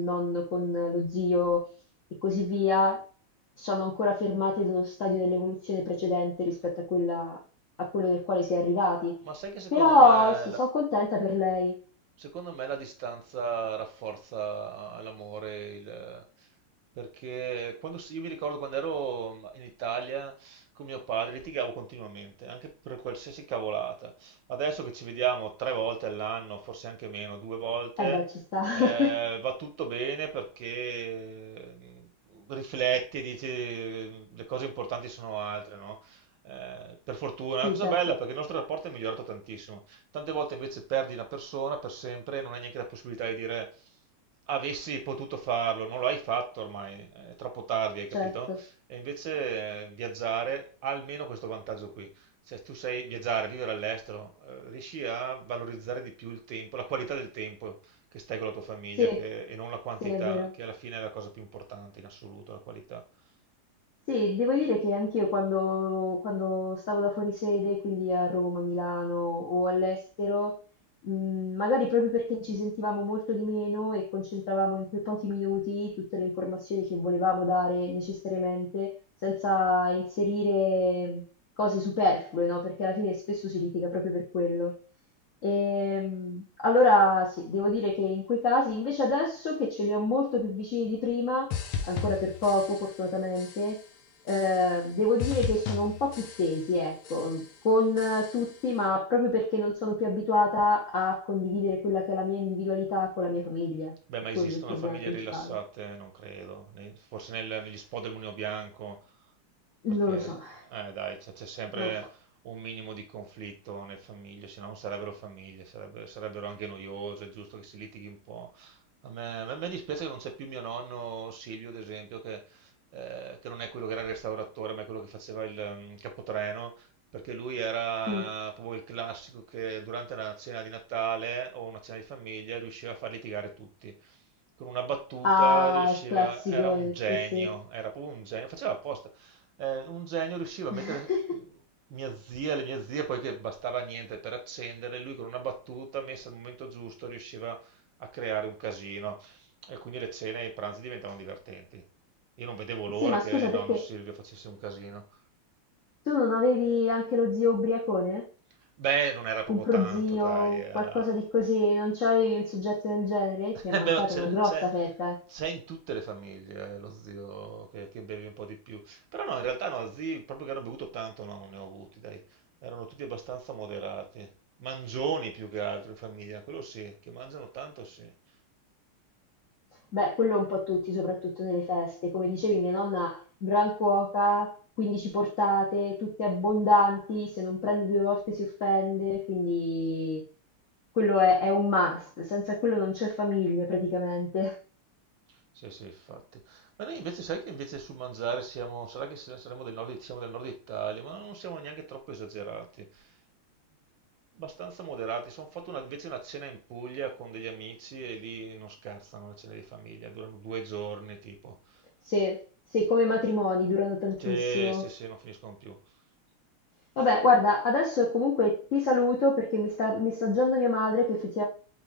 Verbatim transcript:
nonno con lo zio e così via, sono ancora fermati ad uno stadio dell'evoluzione precedente rispetto a quella, a quello nel quale si è arrivati. Ma sai che secondo Però me sì, la, sono contenta per lei. secondo me la distanza rafforza l'amore, il- perché quando, si- io mi ricordo quando ero in Italia con mio padre litigavo continuamente, anche per qualsiasi cavolata. Adesso che ci vediamo tre volte all'anno, forse anche meno, due Eh beh, volte, ci sta. eh, va tutto bene perché rifletti, dici le cose importanti sono altre, no? Eh, per fortuna, è una Sì, cosa bella certo. perché il nostro rapporto è migliorato tantissimo. Tante volte invece perdi una persona per sempre e non hai neanche la possibilità di dire avessi potuto farlo, non lo hai fatto ormai, è troppo tardi, hai capito? Certo. E invece eh, viaggiare ha almeno questo vantaggio qui. Se tu sai viaggiare, vivere all'estero, eh, riesci a valorizzare di più il tempo, la qualità del tempo che stai con la tua famiglia Sì, che- e non la sì, è quantità, vero. che alla fine è la cosa più importante in assoluto, la qualità. Sì, devo dire che anch'io quando, quando stavo da fuori sede, quindi a Roma, Milano o all'estero, mh, magari proprio perché ci sentivamo molto di meno e concentravamo in quei pochi minuti tutte le informazioni che volevamo dare necessariamente, senza inserire cose superflue, no? Perché alla fine spesso si litiga proprio per quello. Ehm, allora sì, devo dire che in quei casi, invece adesso che ce li ho molto più vicini di prima, ancora per poco fortunatamente, eh, devo dire che sono un po' più tesi, ecco, con tutti, ma proprio perché non sono più abituata a condividere quella che è la mia individualità con la mia famiglia. Beh, ma Quello è il esistono problema famiglie principale. rilassate? Non credo. Ne- Forse nel- negli spot del Mulino Bianco, Non lo so, perché, eh, dai, c'è c'è non lo so. sempre un minimo di conflitto nelle famiglie, se no non sarebbero famiglie, sarebbe- sarebbero anche noiose, è giusto che si litighi un po'. A me, a me dispiace che non c'è più mio nonno Silvio, ad esempio, che, eh, che non è quello che era il restauratore, ma è quello che faceva il mm, capotreno, perché lui Mm, era proprio il classico che durante una cena di Natale o una cena di famiglia riusciva a far litigare tutti. Con una battuta ah, il riusciva, era classico, un sì, sì. genio, era proprio un genio, faceva apposta. Eh, un genio riusciva a mettere mia zia, le mie zie, poi che bastava niente per accendere, lui con una battuta messa al momento giusto riusciva a creare un casino e quindi le cene e i pranzi diventavano divertenti. Io non vedevo Sì, l'ora ma che scusa nonno perché Silvio facesse un casino. tu non avevi anche lo zio ubriacone? Beh, non era Un proprio tanto, dai, prozio, qualcosa era... di così, non c'avevi un soggetto del genere? Ci è Eh beh, ma mancata una c'è grossa c'è- fetta. c'è in tutte le famiglie eh, lo zio che, che bevi un po' di più. Però no, in realtà no, zii proprio che hanno bevuto tanto no, non ne ho avuti, dai. Erano tutti abbastanza moderati. Mangioni più che altro in famiglia, quello sì, che mangiano tanto sì. Beh, quello un po' tutti, soprattutto nelle feste. Come dicevi, mia nonna, gran cuoca, quindici portate, tutte abbondanti, se non prendi due volte si offende, quindi quello è, è un must, senza quello non c'è famiglia praticamente. Sì, sì, infatti. Ma noi invece sai che invece sul mangiare siamo, sarà che se- saremo del nord, siamo del nord Italia, ma non siamo neanche troppo esagerati. Abbastanza moderati. Sono fatto una- invece una cena in Puglia con degli amici e lì non scherzano le cene di famiglia, durano due giorni tipo. Sì, sì, come matrimoni, durano Sì, sì, tantissimo. sì, non finiscono più. Vabbè, guarda, adesso comunque ti saluto perché mi sta messaggiando mia madre che effettivamente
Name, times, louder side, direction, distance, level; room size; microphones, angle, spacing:
voice 1, 0.0-1.7 2.2-3.0 3.6-7.4 7.8-9.2 9.7-11.7 28.0-28.2 28.5-29.1 37.6-37.9 48.1-48.6 59.0-59.2 60.0-60.5 64.1-70.6 71.0-78.9 79.2-81.2 81.6-84.8 85.4-91.5 91.9-93.8 94.2-103.9 104.4-105.5 109.8-110.6 111.7-111.9 128.1-128.2 135.2-137.5 140.7-141.3 153.0-153.8 156.1-158.2 159.5-165.2 179.9-190.2 191.0-194.6 212.1-212.4 212.7-214.8 217.0-221.4, left 2 dB, 70° left, 0.7 m, -27 dB
voice 2, 9.2-10.7 12.2-16.5 17.0-28.2 28.7-43.9 44.5-63.0 104.1-109.0 109.9-110.3 110.6-112.2 112.4-126.9 127.1-134.2 134.6-141.6 141.9-151.8 152.4-155.0 158.8-161.2 163.5-164.9 165.3-172.2 172.6-174.3 174.6-178.1 195.3-203.1 204.3-211.8 214.2-215.8, right 7 dB, 70° right, 1.2 m, -35 dB
sound 1, 91.5-93.1 93.4-93.9 94.3-94.9 95.2-96.8 97.0-97.6 98.0-98.6, left 7 dB, 90° left, 1.6 m, -36 dB
4.1 x 3.9 x 3.1 m
omnidirectional pair, 2.4 m